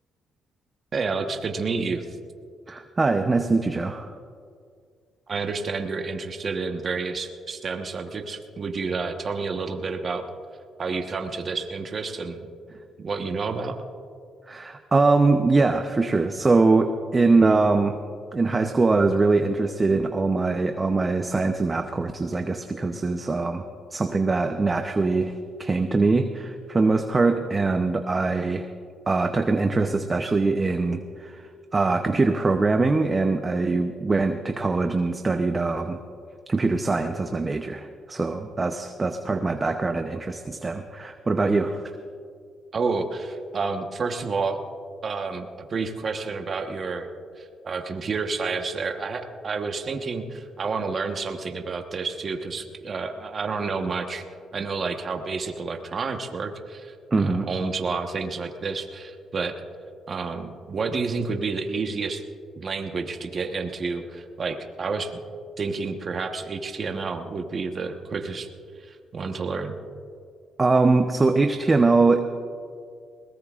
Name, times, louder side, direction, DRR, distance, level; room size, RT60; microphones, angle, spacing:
voice 1, 0.9-2.1 5.3-10.3 10.8-12.4 13.0-13.8 42.7-44.6 45.0-47.1 47.4-54.2 54.5-59.6 60.1-62.2 62.6-65.1 65.6-68.5 68.8-69.8, right 4 dB, 45° right, 4 dB, 1.2 m, -30 dB
voice 2, 2.7-4.1 14.5-18.0 18.3-23.7 23.9-25.3 25.6-28.7 29.1-31.4 31.7-36.0 36.5-41.9 57.1-57.5 70.6-72.2, right 3 dB, 25° right, 6 dB, 0.7 m, -22 dB
21.0 x 19.0 x 2.5 m, 2.2 s
cardioid pair, 90°, 0 cm